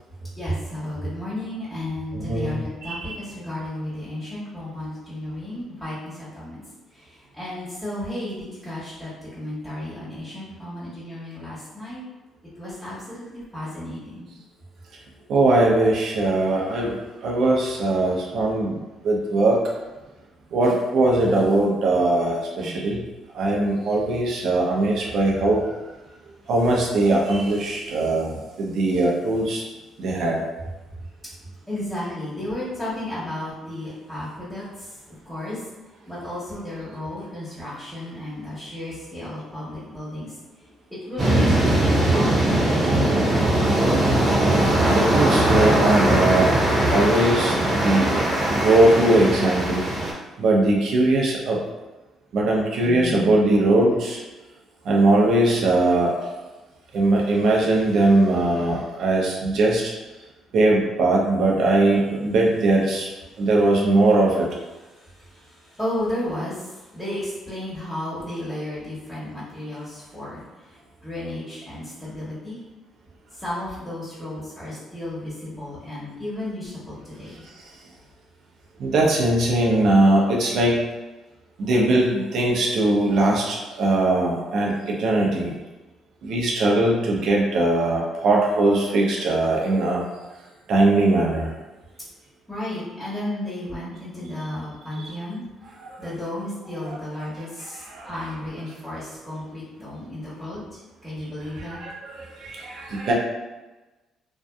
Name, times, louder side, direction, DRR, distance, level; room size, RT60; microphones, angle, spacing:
voice 1, 0.4-6.6 6.9-12.0 12.6-14.3 22.6-22.8 31.7-35.6 36.1-43.1 64.9-72.6 73.3-77.4 92.5-95.4 96.0-101.8 103.1-103.2, left 1 dB, 5° left, -11 dB, 1.2 m, -33 dB
voice 2, 2.2-2.5 2.8-3.2 15.3-17.0 17.2-19.6 20.5-23.0 23.3-25.6 26.5-29.6 30.0-30.4 44.8-46.6 46.9-48.2 48.5-49.9 50.4-51.6 52.3-54.2 54.8-56.3 56.9-59.9 60.5-63.1 63.4-64.5 78.8-80.8 81.6-85.6 86.2-90.0 90.7-91.5 95.0-95.1 97.9-98.1 101.7-103.1, right 2 dB, 65° right, -2 dB, 0.6 m, -20 dB
sound 1, 41.2-50.1, right 1 dB, 35° right, 0.9 m, -20 dB
2.7 x 2.3 x 2.3 m, 1.1 s
supercardioid pair, 70°, 0 cm